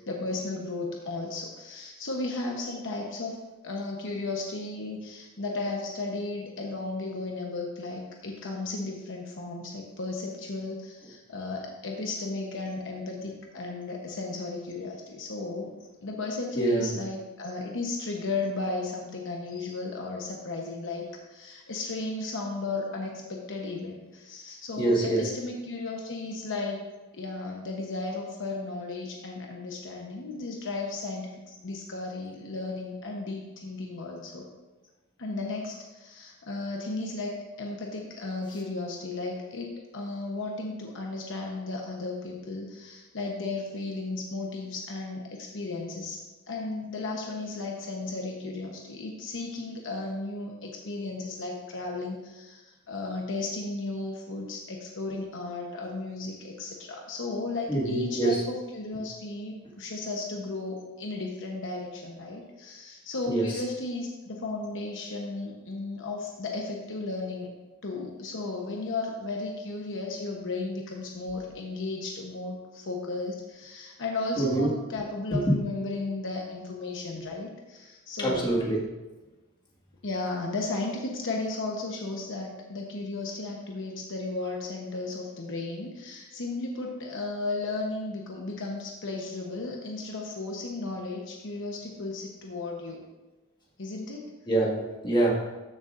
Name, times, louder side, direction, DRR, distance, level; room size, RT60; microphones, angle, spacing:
voice 1, 0.1-3.4 3.6-15.7 16.0-26.9 27.1-31.3 31.6-34.5 35.2-46.2 46.5-67.5 67.8-78.5 80.0-93.0 93.8-94.3, left 3 dB, 60° left, 0 dB, 1.0 m, -34 dB
voice 2, 16.6-16.9 24.8-25.3 57.7-58.4 63.3-63.6 74.4-74.7 75.3-75.6 77.1-77.2 78.2-78.8 94.5-95.3, right 1 dB, 20° left, -4 dB, 1.8 m, -25 dB
13.5 x 6.6 x 2.5 m, 1.1 s
head